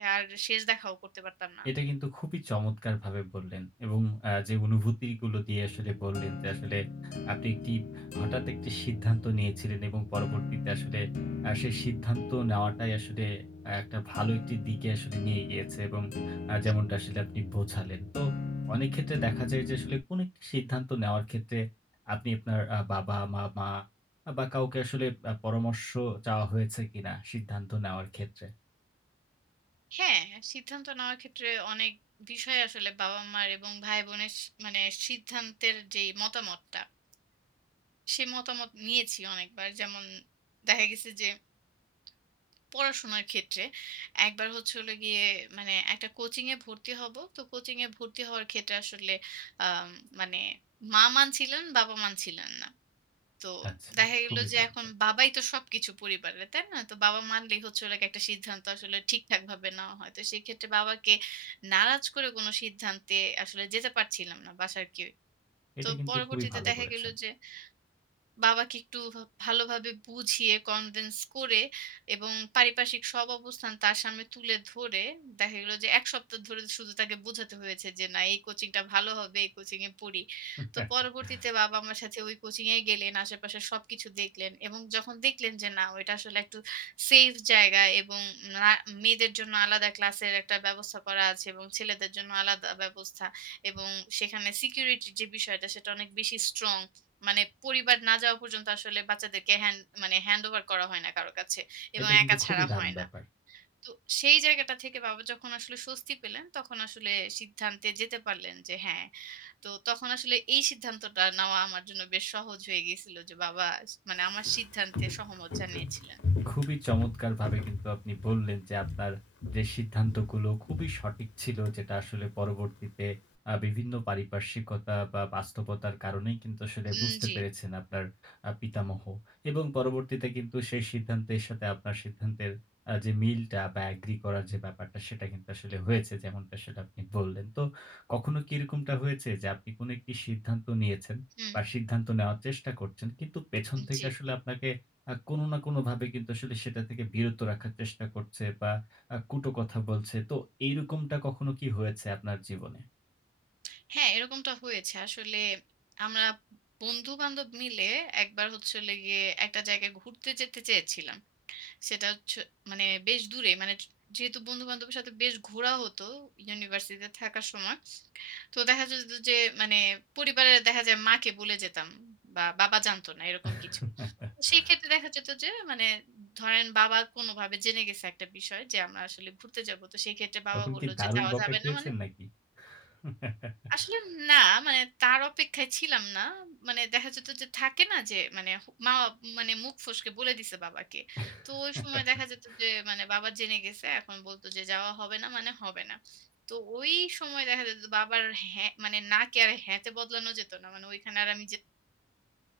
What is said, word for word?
আর শেষ দেখাও করতে পারতাম না। এটা কিন্তু খুবই চমৎকারভাবে বললেন এবং আ যে অনুভূতিগুলো দিয়ে আসলে বললেন যে আসলে আপনি একটি হঠাৎ একটি সিদ্ধান্ত নিয়েছিলেন এবং পরবর্তীতে আসলে আ সেই সিদ্ধান্ত নেওয়াটাই আসলে আ একটা ভালো একটি দিকে আসলে নিয়ে গিয়েছে এবং আ যেমনটা আসলে আপনি বোঝালেন। তো অনেক ক্ষেত্রে দেখা যায় যে আসলে কোন একটি সিদ্ধান্ত নেওয়ার ক্ষেত্রে আপনি আপনার আ বাবা, মা-মা বা কাউকে আসলে আ পরামর্শ চাওয়া হয়েছে কিনা সিদ্ধান্ত নেওয়ার ক্ষেত্রে? হ্যাঁ, সিদ্ধান্ত নেওয়ার ক্ষেত্রে অনেক বিষয় আসলে বাবা-মার এবং ভাই-বোনের সি মানে সিদ্ধান্তের যেই মতামতটা, সে মতামত নিয়েছি অনেকবার। যেমন দেখা গেছে যে পড়াশোনার ক্ষেত্রে একবার হচ্ছে হলো গিয়ে মানে একটা কোচিং এ ভর্তি হব। তো কোচিং এ ভর্তি হওয়ার ক্ষেত্রে আসলে আম মানে মা মানছিলেন, বাবা মানছিলেন না। তো আচ্ছা, দেখা গেল খুবই যে এখন চমৎকার। বাবাই তো সবকিছু পরিবারের, তাই না? তো বাবা মানলেই হচ্ছে হলো গিয়ে একটা সিদ্ধান্ত আসলে ঠিকঠাকভাবে নেওয়া হয়। তো সেক্ষেত্রে বাবাকে নারাজ করে কোনো সিদ্ধান্তে আসলে যেতে পারছিলাম না বাসার কেউ। তো এটা কিন্তু খুবই পরবর্তীতে ভালো দেখা গেল করেছেন। যে বাবাকে একটু ভা ভালোভাবে বুঝিয়ে কনভিন্স করে এবং পারিপার্শ্বিক সব অবস্থান তার সামনে তুলে ধরে দেখা গেল যে এক সপ্তাহ ধরে শুধু তাকে বোঝাতে হয়েছে যে, "না এই কোচিংটা ভালো হবে, এই কোচিং এ পড়ি।" তো পরবর্তীতে বাবা আমার সাথে ওই কোচিং এ গেলেন, আশেপাশের সবকিছু দেখলেন এবং যখন দেখলেন যে না ওইটা আসলে একটু সেফ জায়গা এবং না মেয়েদের জন্য আলাদা ক্লাসের একটা ব্যবস্থা করা আছে এবং ছেলেদের জন্য আলাদা ব্যবস্থা এবং সেখানে সিকিউরিটির যে বিষয়টা সেটা অনেক বেশি স্ট্রং। মানে পরিবার না যাওয়া পর্যন্ত আসলে বাচ্চাদেরকে হ্যান্ড মানে হ্যান্ড ওভার করা হয় না কারো কাছে এবং এটা কিন্তু একা খুবই ছাড়া দারুণ হয় না। ব্যাপার। তো সেই জায়গাটা থেকে বাবা যখন আসলে স্বস্তি পেলেন, তখন আসলে সিদ্ধান্তে যেতে পারলেন যে হ্যাঁ, তো তখন আসলে এই সিদ্ধান্তটা নেওয়া আমার জন্য বেশ সহজ হয়ে গিয়েছিল যে বাবা মানে আমার সিদ্ধান্তে সহমত জানিয়েছিলেন। খুবই চমৎকারভাবে কিন্তু আপনি বললেন যে আপনার যে সিদ্ধান্তগুলো খুবই সঠিক ছিল যেটা আসলে পরবর্তীতে আ বিভিন্ন পারিপার্শ্বিকতা বা বাস্তবতার কারণেই কিন্তু আসলে উম বুঝতে জি। পেরেছেন আপনার আ পিতামহ। এবং পরবর্তীতে কিন্তু সেই সিদ্ধান্তের সাথে আপনার সিদ্ধান্তের আ যে মিলটা বা এগ্রি করার যে ব্যাপারটা সেটা কিন্তু আসলে হয়েছে যেমনটা আসলে আপনি বললেন। তো কখনো কি এরকমটা হয়েছে যে আপনি কোন একটি সিদ্ধান্ত নিয়েছেন হুম, বা সিদ্ধান্ত নেওয়ার চেষ্টা করছেন কিন্তু পেছন থেকে জি। আসলে আপনাকে আ কোনো না কোনোভাবে কিন্তু আসলে সেটা থেকে বিরত রাখার চেষ্টা করছে বা আ কুটো কথা বলছে। তো এইরকমটা কখনো কি হয়েছে আপনার জীবনে? হ্যাঁ, এরকমটা হয়েছে। আসলে আমরা বন্ধু-বান্ধব মিলে একবার হচ্ছে হলো গিয়ে একটা জায়গায় ঘুরতে যেতে চেয়েছিলাম। সেটা হচ্ছে মানে বেশ দূরে মানে যেহেতু বন্ধু-বান্ধবের সাথে বেশ ঘোরা হতো ইউনিভার্সিটিতে থাকার সময়। তো দেখা যেত যে মানে পরিবারের দেখা যায় মাকে বলে যেতাম বা বাবা জানতো না এরকম কিছু। সেই ক্ষেত্রে দেখা যেত যে মানে ধরেন বাবা কোনভাবে জেনে গেছে একটা বিষয় যে আমরা আসলে ঘুরতে যাবো। তো সেই ক্ষেত্রে বাবা তখন কি বলল যে দারুণ যাওয়া বকা যাবে না মানে খেয়েছেন নাকি? আসলে না, মানে তার অপেক্ষায় ছিলাম না। মানে দেখা যেত যে থাকে না যে মানে হু মা মানে মুখ ফসকে বলে দিছে বাবাকে। তো ওই সময় দেখা যেত যে মানে বাবা জেনে গেছে। এখন বলত যে যাওয়া হবে না মানে হবে না। তো ওই সময় দেখা যেত বাবার হ্যাঁ মানে না কে আর হ্যাঁ তে বদলানো যেত না। মানে ওইখানে আর আমি যে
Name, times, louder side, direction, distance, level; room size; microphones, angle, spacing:
voice 1, 0.0-1.7 29.9-31.9 32.3-36.8 38.1-40.2 40.6-41.4 42.7-52.7 53.4-65.1 65.8-67.7 68.4-96.9 97.2-103.1 103.5-116.2 126.9-127.4 141.4-141.6 143.8-144.1 153.6-155.6 156.0-156.4 156.8-161.2 161.5-163.8 164.1-174.1 174.4-181.9 183.7-201.6, right 9 dB, 50° right, 0.4 m, -31 dB
voice 2, 1.6-11.1 11.4-18.3 18.7-21.7 22.1-23.8 24.3-28.5 53.6-53.9 65.8-66.9 80.6-80.9 81.2-81.4 102.0-103.2 116.5-119.2 119.5-121.1 121.4-122.7 123.0-123.2 123.5-132.6 132.9-141.2 141.5-144.8 145.1-152.8 173.4-174.3 180.5-182.1 182.6-183.5 191.2-192.0, equal, 10° left, 0.6 m, -33 dB
sound 1, 5.6-20.0, left 4 dB, 45° left, 0.3 m, -38 dB
Walk footsteps, 114.2-118.5 118.8-119.1 119.4-121.7 122.0-122.1, left 3 dB, 90° left, 0.6 m, -35 dB
3.6 x 2.0 x 3.2 m
head